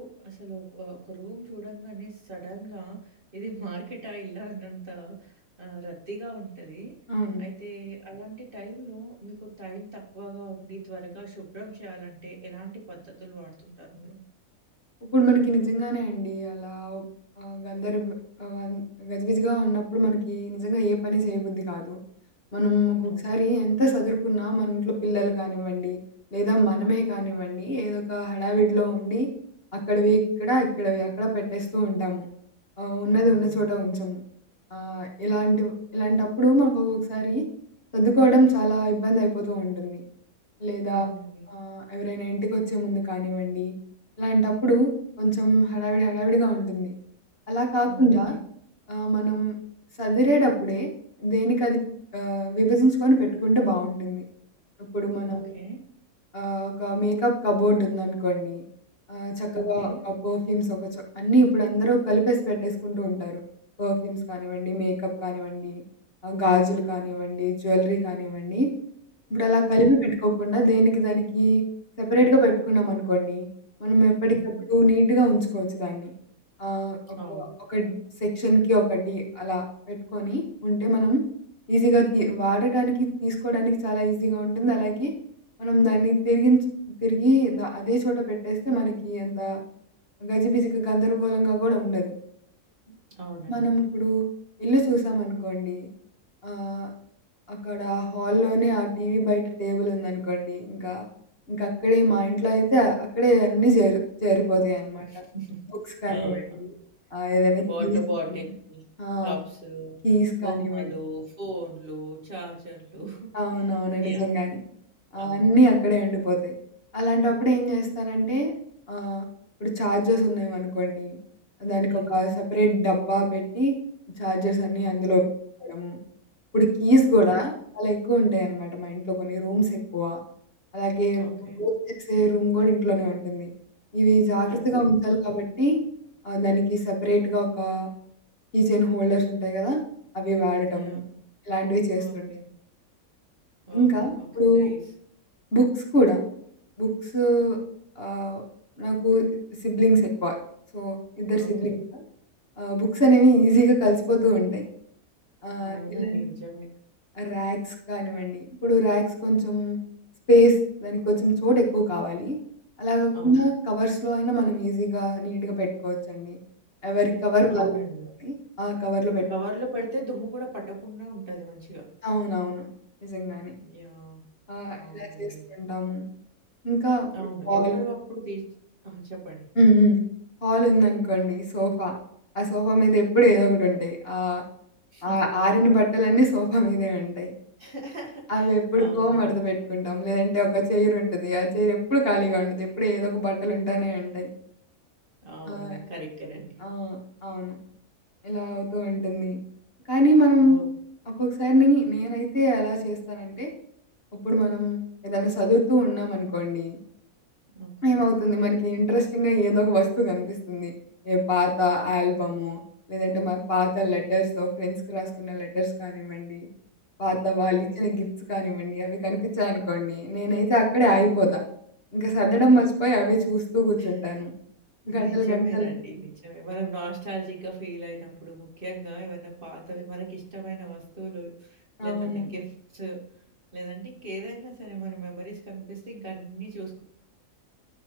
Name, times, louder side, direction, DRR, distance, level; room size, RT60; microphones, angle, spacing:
voice 1, 0.0-5.3 5.6-7.0 7.4-14.2 23.0-23.3 33.1-33.7 40.9-41.5 47.8-48.4 55.3-55.8 59.5-60.0 69.7-70.0 74.3-74.7 77.1-77.6 92.9-93.7 105.0-105.6 106.1-106.7 107.7-108.8 109.2-110.0 110.4-114.3 115.1-115.6 121.8-122.2 124.8-125.3 127.0-127.5 131.1-131.7 134.4-134.9 140.7-141.1 142.0-142.5 143.7-144.8 151.4-151.8 155.6-156.7 163.1-163.4 167.5-168.1 169.3-171.9 173.6-174.2 174.6-175.5 177.1-178.5 178.8-179.5 184.9-185.2 187.6-189.4 195.2-196.6 199.2-199.4 200.4-200.7 207.6-208.1 217.4-217.9 222.5-222.6 223.8-223.9 224.8-233.1 233.5-236.8, right 2 dB, 40° right, -1 dB, 1.8 m, -38 dB
voice 2, 7.1-7.5 15.1-17.0 17.4-18.1 18.4-22.0 22.5-26.0 26.3-29.3 29.7-32.3 32.8-34.2 34.7-37.4 37.9-40.0 40.6-41.0 41.5-43.7 44.2-44.9 45.2-46.9 47.5-48.3 48.9-49.5 50.0-50.9 51.2-51.8 52.1-54.2 54.9-55.5 56.3-58.6 59.1-63.4 63.8-65.8 66.2-68.7 69.3-71.6 72.0-73.5 73.8-76.1 76.6-77.9 78.2-81.2 81.7-85.1 85.6-86.6 87.0-89.6 90.2-92.1 93.5-94.2 94.6-95.9 96.4-96.9 97.5-101.0 101.5-105.1 106.0-106.7 107.1-108.0 109.0-109.3 110.0-110.9 113.3-114.6 115.1-116.5 116.9-118.5 118.9-119.2 119.6-121.2 121.6-123.7 124.2-125.2 125.6-126.0 126.5-130.2 130.7-131.3 131.6-133.5 133.9-135.8 136.2-137.9 138.5-139.8 140.1-141.0 141.5-142.3 143.7-144.7 145.5-146.2 146.8-147.6 148.0-148.4 148.8-149.2 149.6-150.3 150.7-151.8 152.6-154.6 155.4-156.2 157.1-159.8 160.3-162.4 162.8-166.4 166.8-167.7 168.2-169.2 172.0-172.7 173.0-173.5 174.5-176.0 176.6-177.1 177.5-177.8 179.6-180.0 180.4-181.9 182.3-184.4 185.0-187.3 188.3-194.3 195.5-195.8 196.6-197.0 197.2-197.6 198.2-199.4 199.9-200.6 201.2-203.5 204.1-204.8 205.0-206.8 207.8-210.7 211.0-212.6 212.9-216.5 217.0-221.4 221.9-224.3 224.9-225.7 231.8-232.2, right 1 dB, 45° left, 1 dB, 1.5 m, -23 dB
12.5 x 5.6 x 3.0 m, 0.67 s
omnidirectional pair, 1.5 m